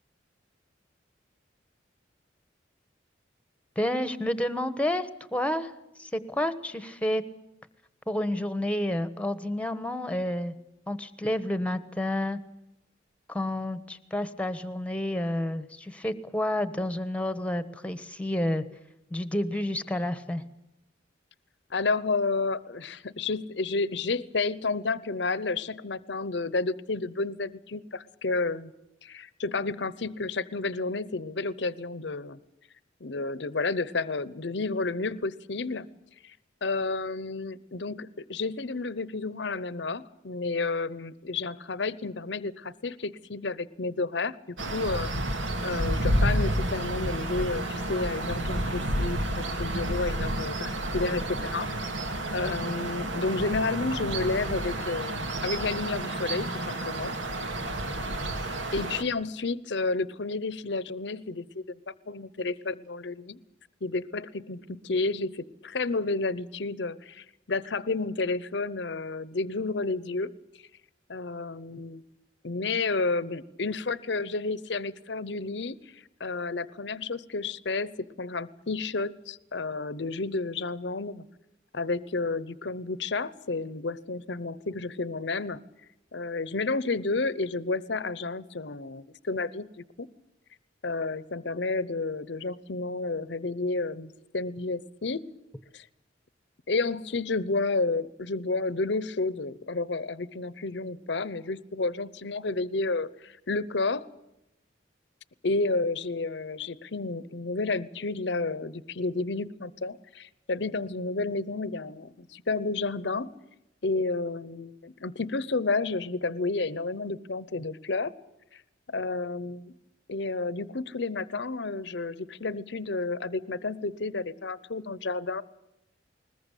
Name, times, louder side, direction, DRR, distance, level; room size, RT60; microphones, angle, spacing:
voice 1, 3.8-5.7 6.0-7.2 8.1-10.5 10.9-12.4 13.3-18.6 19.1-20.4, left 1 dB, 5° left, 13 dB, 1.2 m, -30 dB
voice 2, 21.7-28.7 29.0-32.4 33.0-35.9 36.2-36.3 36.6-45.1 45.6-51.7 52.3-57.1 58.4-63.4 63.8-70.3 71.1-72.0 72.4-75.8 76.2-81.2 81.7-85.6 86.1-90.1 90.8-95.2 95.7-95.9 96.7-104.0 105.4-113.3 113.8-118.1 118.9-119.7 120.1-125.4, left 3 dB, 65° left, 18 dB, 0.8 m, -31 dB
sound 1, 44.6-59.0, right 1 dB, 85° right, 2.3 m, -30 dB
21.0 x 20.5 x 8.4 m, 0.88 s
head